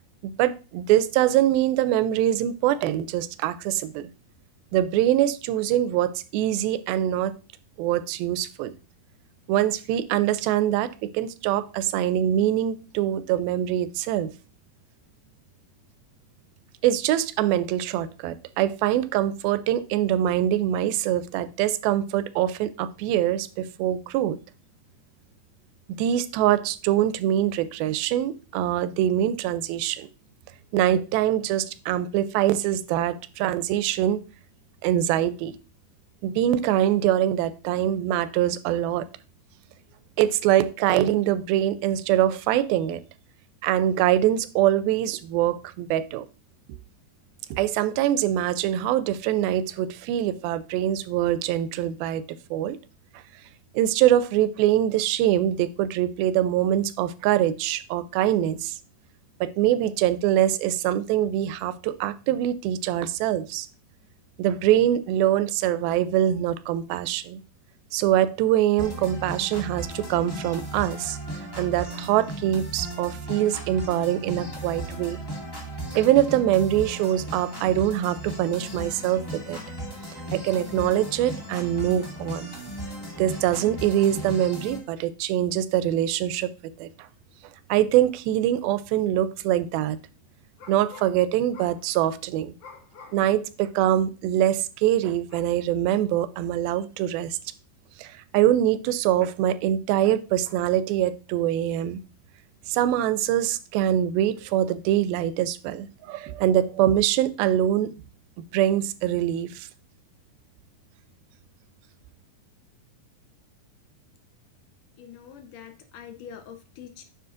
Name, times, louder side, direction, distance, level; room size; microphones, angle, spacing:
voice 1, 0.2-4.1 4.7-7.3 7.8-8.8 9.5-14.3 16.8-24.4 25.9-30.1 30.7-34.2 34.8-35.6 36.2-39.1 40.2-43.0 43.6-46.3 47.5-52.2 52.5-52.8 53.7-58.8 59.4-63.7 64.4-67.4 67.9-71.2 71.6-75.2 75.9-79.6 80.3-82.6 83.2-86.5 86.8-86.9 87.7-90.0 90.7-92.5 93.1-97.4 98.0-102.0 102.7-107.9 108.5-109.7, right 12 dB, 90° right, 2.4 m, -24 dB
sound 1, 68.8-84.8, right 1 dB, 15° left, 0.7 m, -36 dB
sound 2, 88.6-88.7 89.0-89.4 90.6-91.2 91.5-91.9 92.6-93.3 93.8-93.9 95.3-95.4, left 5 dB, 60° left, 3.0 m, -47 dB
voice 2, 115.0-117.0, left 8 dB, 75° left, 2.1 m, -44 dB
9.4 x 7.0 x 2.5 m
omnidirectional pair, 4.1 m